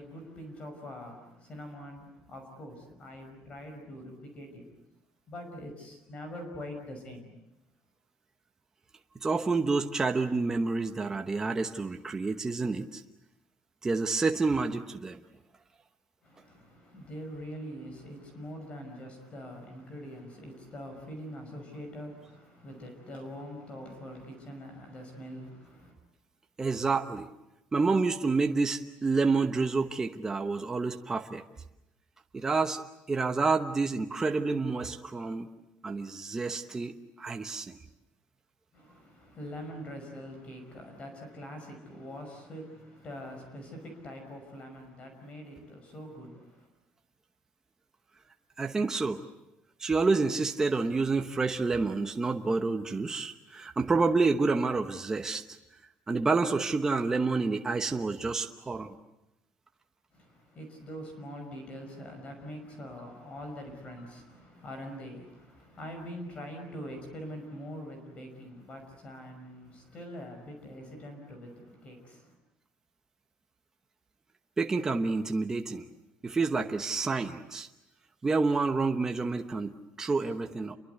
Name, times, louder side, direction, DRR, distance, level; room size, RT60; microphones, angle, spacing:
voice 1, 0.0-4.9 5.3-7.3 16.2-26.0 38.7-46.7 60.1-72.4, equal, 30° left, 5 dB, 5.7 m, -44 dB
voice 2, 9.2-13.0 13.8-15.2 26.6-27.3 27.7-31.4 32.3-32.8 33.1-35.5 35.8-37.8 48.6-49.2 49.8-55.4 56.1-58.9 74.6-75.9 76.2-77.7 78.2-80.7, right 3 dB, 15° right, 5 dB, 1.0 m, -28 dB
29.0 x 23.5 x 8.2 m, 0.92 s
cardioid pair, 175°, 4 cm